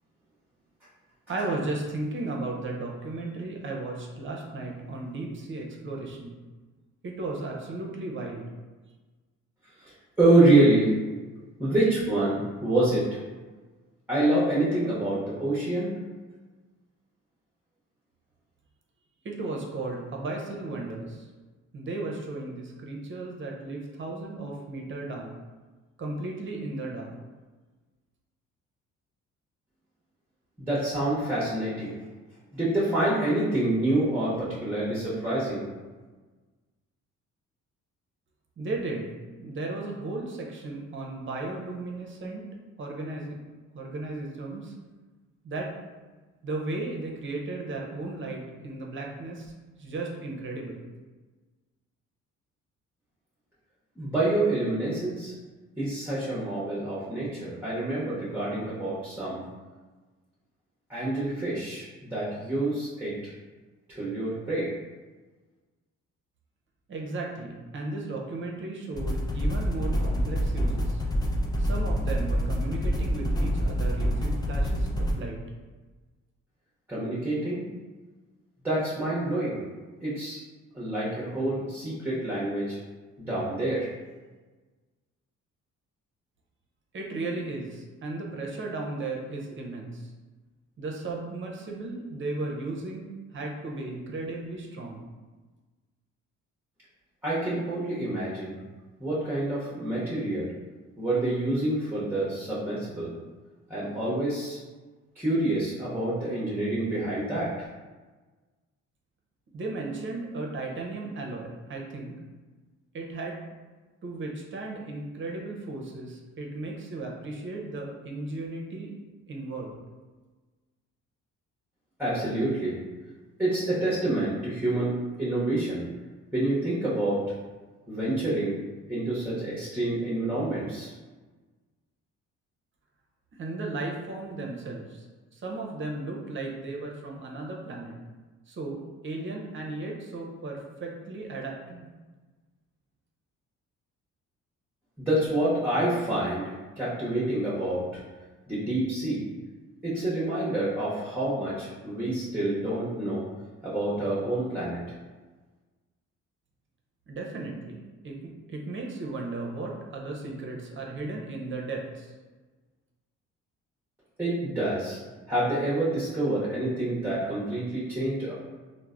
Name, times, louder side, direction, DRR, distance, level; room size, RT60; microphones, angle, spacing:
voice 1, 1.3-6.3 7.0-8.5 19.2-21.3 21.7-25.3 26.0-27.1 38.6-39.1 39.4-42.4 42.8-43.4 43.7-44.7 45.4-45.7 46.4-49.5 49.8-50.8 66.9-71.0 71.6-75.4 86.9-90.0 90.8-95.0 109.5-112.1 112.9-113.4 114.0-118.9 119.3-119.7 133.4-135.1 135.3-138.0 138.5-141.9 157.1-157.8 158.0-158.2 158.5-162.1, right 2 dB, 40° right, 0 dB, 0.6 m, -35 dB
voice 2, 9.8-10.9 11.6-13.2 14.1-15.9 30.6-31.9 32.5-35.7 54.0-55.3 55.8-59.4 60.9-63.3 63.9-64.7 76.9-77.6 78.6-79.6 80.0-80.4 80.7-82.8 83.3-83.9 97.2-98.6 99.0-100.5 101.0-103.1 103.7-104.6 105.2-107.7 122.0-122.8 123.4-124.9 125.2-125.9 126.3-127.2 127.9-128.6 128.9-130.9 145.0-148.0 148.5-149.2 149.8-153.2 153.6-154.8 164.2-165.0 165.3-168.3, right 1 dB, 5° right, -9 dB, 0.7 m, -27 dB
sound 1, 68.9-75.1, equal, 15° left, 0.3 m, -27 dB
3.1 x 2.1 x 2.4 m, 1.3 s
cardioid pair, 90°, 30 cm